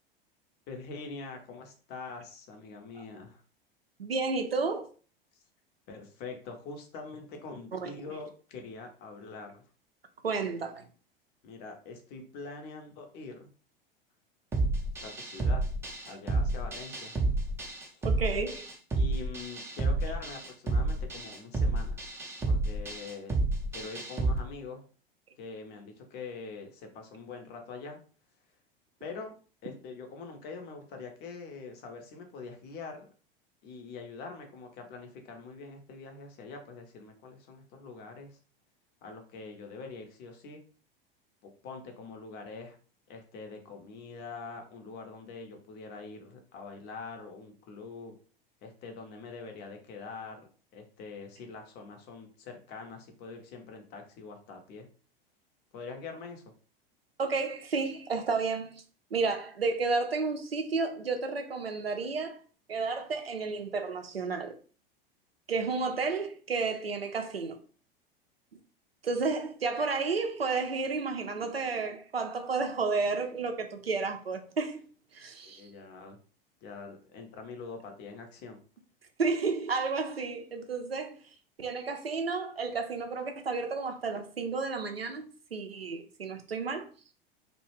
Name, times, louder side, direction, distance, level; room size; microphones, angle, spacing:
voice 1, 0.7-3.4 5.9-9.6 11.4-13.5 15.0-15.6 16.0-17.1 17.9-18.0 19.0-22.0 22.5-23.4 23.7-24.8 25.4-28.0 29.0-29.3 29.6-33.1 33.6-38.4 39.0-40.6 41.6-42.8 43.1-48.2 48.6-54.9 55.7-56.4 75.4-76.2 76.6-78.6, left 4 dB, 35° left, 0.6 m, -44 dB
voice 2, 4.0-4.9 7.7-7.9 10.2-10.9 18.0-18.7 57.2-58.8 59.1-62.4 62.7-64.5 65.5-67.6 69.0-74.8 75.1-75.7 79.2-81.2 81.6-85.2 85.5-86.9, right 4 dB, 90° right, 0.5 m, -31 dB
sound 1, 14.5-24.4, right 2 dB, 10° right, 0.5 m, -30 dB
2.2 x 2.1 x 3.1 m
figure-of-eight pair, 85°, 29 cm